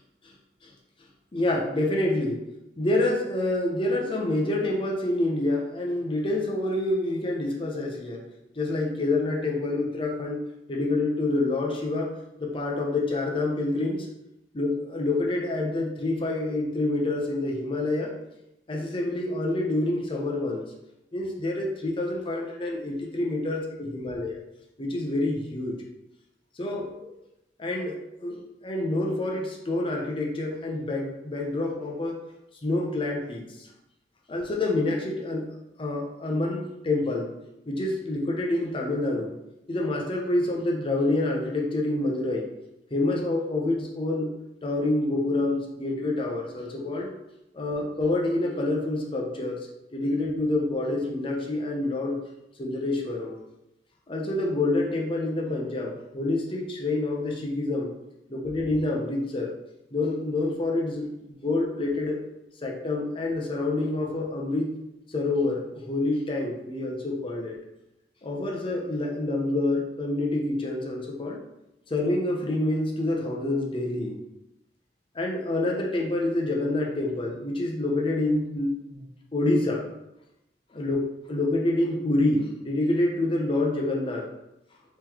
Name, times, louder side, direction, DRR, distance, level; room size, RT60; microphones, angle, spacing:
voice 1, 1.3-2.4 2.8-8.2 8.6-10.4 10.7-12.1 12.4-14.1 14.6-18.1 18.7-20.6 21.1-23.6 23.9-24.4 24.8-25.8 26.6-27.1 27.6-32.2 32.6-33.7 34.3-35.5 35.8-37.3 37.7-39.3 39.7-42.5 42.9-44.3 44.6-47.1 47.5-49.6 49.9-52.2 52.6-53.4 54.1-57.9 58.3-59.5 59.9-61.1 61.4-62.2 62.6-64.8 65.1-67.6 68.2-71.4 71.9-74.2 75.1-79.0 79.3-79.9 80.7-84.3, left 2 dB, 30° left, -1 dB, 0.6 m, -27 dB
3.7 x 3.1 x 2.9 m, 0.88 s
head